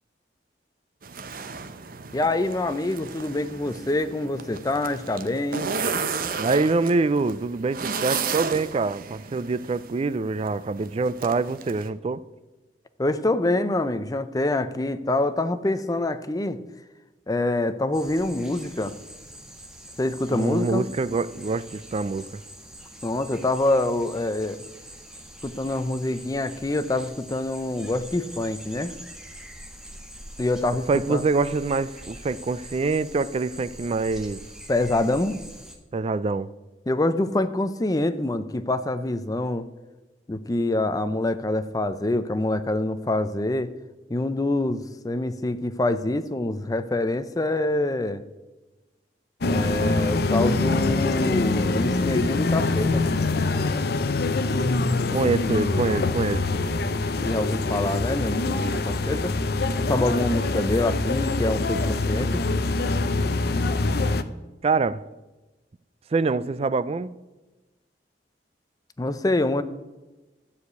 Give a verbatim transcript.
E aí, meu amigo, tudo bem com você? Como você tá? Está bem? E aí, meu amigo, tudo bem? Tudo certo? Tô bem, cara. Passei o dia tranquilo, eu já acabei de jantar. E você, já jantou? Eu estou bem, meu amigo. Jantei aqui e tal. Eu tava pensando aqui, é, tava ouvindo música. Você escuta música? Música, go gosto de escutar música. Pronto, eu tava é, escutando umas musiquinhas aqui, eu tava escutando, gosto de funk, né? E eu tava o funk escutando... você gosta mais o funk consciente ou aquele funk mais... Pesadão? Pesadão. Eu gosto do funk consciente, mano, que passa a visão do que a, a molecada fazer, o que a molecada não fazer. E um dos M C que faz isso, uns referência é... é o tal do M C Neguinho de Cafeta. Conheço ele, conheço, conheço. Já ouviu falar, né, meu? Sabe alguma música dele assim, que é um pouco consciente? Cara, sei não, você sabe alguma? Não sei, uma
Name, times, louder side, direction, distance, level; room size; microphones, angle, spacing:
sound 1, 1.0-11.9, right 5 dB, 55° right, 0.8 m, -33 dB
voice 1, 2.1-5.7 13.0-16.6 17.3-18.9 20.0-20.8 23.0-24.6 25.4-29.0 30.4-31.2 34.7-35.4 36.9-39.7 40.3-43.7 44.1-48.2 49.5-53.0 57.2-59.4 59.8-62.4 69.0-69.6, left 2 dB, 20° left, 0.5 m, -25 dB
voice 2, 6.4-12.3 20.3-22.4 30.9-34.4 35.9-36.5 55.1-56.6 64.6-65.0 66.1-67.2, right 3 dB, 35° right, 0.3 m, -25 dB
sound 2, 17.9-35.8, equal, 5° right, 1.4 m, -44 dB
sound 3, 49.4-64.2, left 3 dB, 60° left, 0.6 m, -24 dB
12.5 x 4.9 x 8.2 m
head